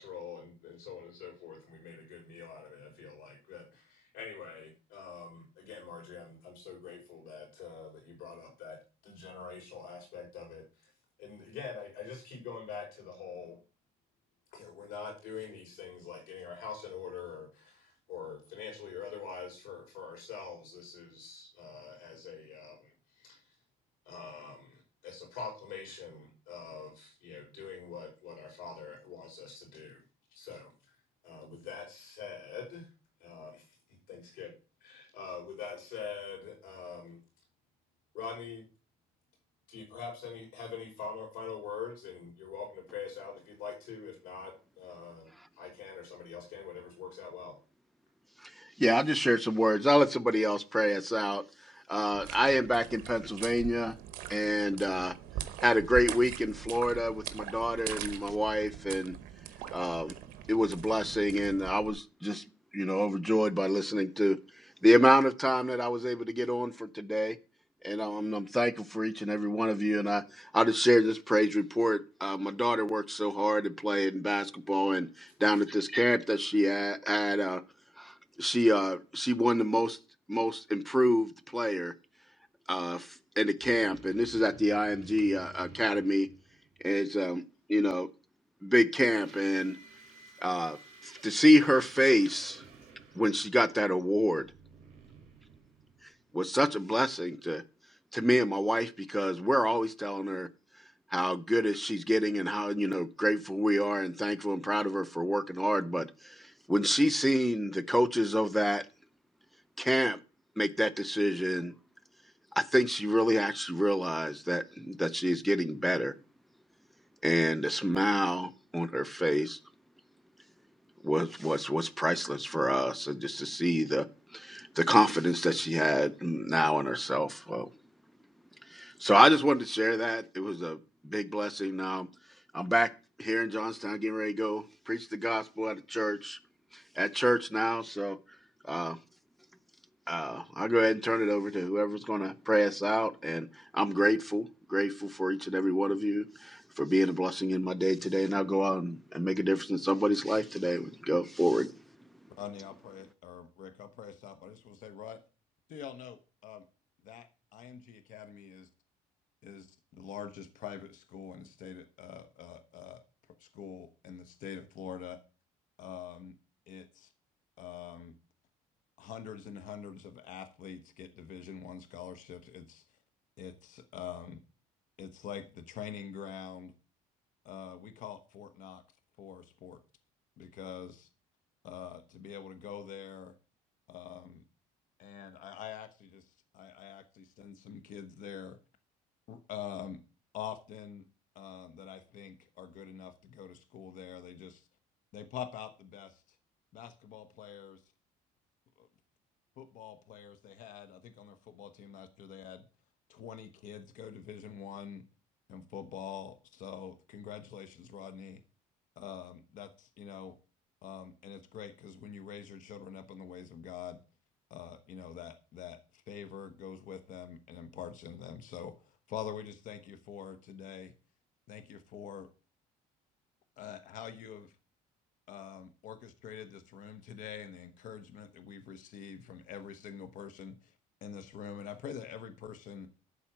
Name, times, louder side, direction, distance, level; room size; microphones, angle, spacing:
voice 1, 0.0-8.8 9.0-10.6 11.2-13.6 14.5-22.9 23.2-23.4 24.1-30.0 30.3-30.7 31.2-32.9 33.2-33.6 34.1-34.5 34.8-37.2 38.1-38.6 39.7-47.5 75.5-75.6 94.4-94.5, left 6 dB, 90° left, 5.3 m, -44 dB
voice 2, 48.4-51.4 51.9-53.9 54.3-55.1 55.6-59.1 59.7-60.2 60.5-62.4 62.7-64.4 64.8-67.4 67.8-77.6 78.0-80.0 80.3-81.9 82.7-86.3 86.8-87.4 87.7-88.1 88.6-89.8 90.4-90.8 91.0-92.6 93.1-94.5 96.3-97.6 98.1-100.5 101.1-108.9 109.8-110.2 110.6-111.7 112.6-116.1 117.2-119.6 121.0-127.7 128.7-132.1 132.5-132.9 133.2-136.4 136.7-138.2 138.6-139.0 140.1-151.7, equal, ahead, 0.6 m, -28 dB
sound 1, 52.1-61.9, right 11 dB, 80° right, 1.0 m, -42 dB
Tesla Monster - Growl, 83.6-86.9 88.9-96.2, right 4 dB, 50° right, 3.0 m, -53 dB
voice 3, 152.3-155.2 155.7-156.6 157.0-158.7 159.4-163.0 163.4-165.2 165.8-166.3 166.7-167.1 167.6-168.2 169.0-172.9 173.4-174.4 175.0-176.7 177.4-178.8 179.2-179.8 180.4-181.1 181.6-183.3 183.9-184.4 185.0-188.6 189.3-190.0 190.3-191.0 191.3-194.7 195.1-196.2 196.7-197.8 198.8-198.9 199.6-202.6 203.1-205.0 205.5-208.4 209.0-210.4 210.8-214.0 214.5-220.9 221.5-222.3 223.6-224.5 225.3-230.7 231.0-232.9, left 8 dB, 65° left, 1.0 m, -45 dB
11.5 x 4.2 x 6.0 m
cardioid pair, 120°, 15 cm